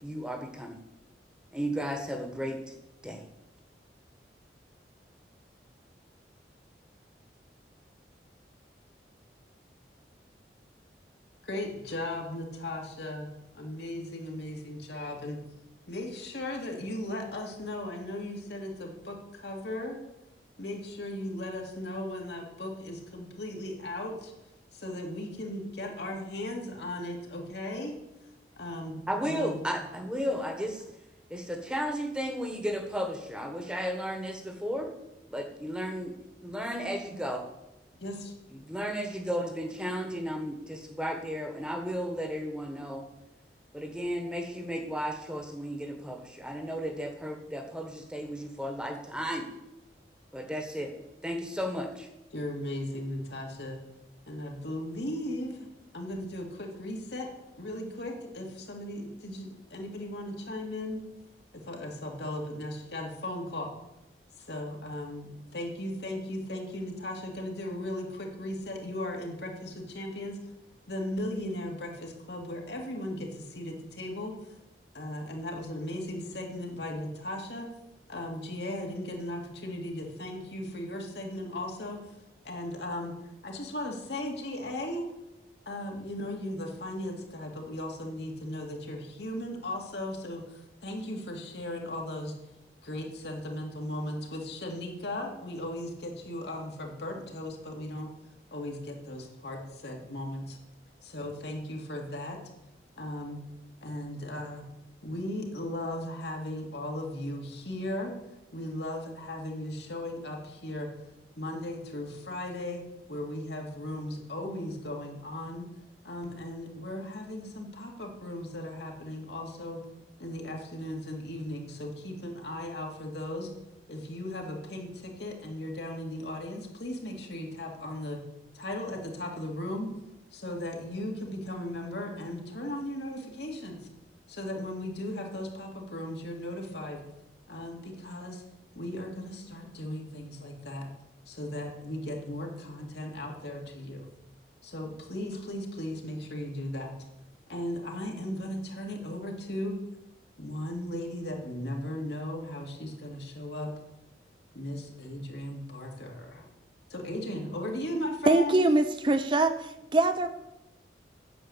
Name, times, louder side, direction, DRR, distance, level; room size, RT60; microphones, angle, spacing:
voice 1, 0.0-0.8 1.5-2.6 3.0-3.2 29.1-30.8 31.3-34.9 35.3-36.1 36.4-37.4 38.6-43.1 43.7-49.5 50.3-50.9 51.2-52.1, equal, 5° right, 4 dB, 1.3 m, -34 dB
voice 2, 11.4-13.3 13.5-15.4 15.9-20.0 20.6-24.3 24.7-28.0 28.6-29.6 38.0-38.3 52.3-53.8 54.3-55.7 55.9-57.3 57.6-61.0 61.5-63.8 64.4-70.4 70.9-74.5 74.9-77.7 78.1-82.1 82.4-83.1 83.4-85.0 85.7-92.3 92.8-98.1 98.5-100.6 101.0-102.4 103.0-103.4 103.8-104.6 105.0-108.1 108.5-110.9 111.4-112.8 113.1-115.6 116.0-119.8 120.2-123.5 123.9-128.2 128.5-129.9 130.3-133.9 134.3-137.0 137.5-138.4 138.7-140.9 141.3-144.1 144.6-146.9 147.5-149.8 150.4-153.7 154.5-156.5 156.9-158.7, left 1 dB, 75° left, 1 dB, 2.4 m, -37 dB
voice 3, 158.3-160.3, right 2 dB, 25° right, 9 dB, 0.6 m, -23 dB
9.3 x 7.9 x 7.2 m, 0.92 s
head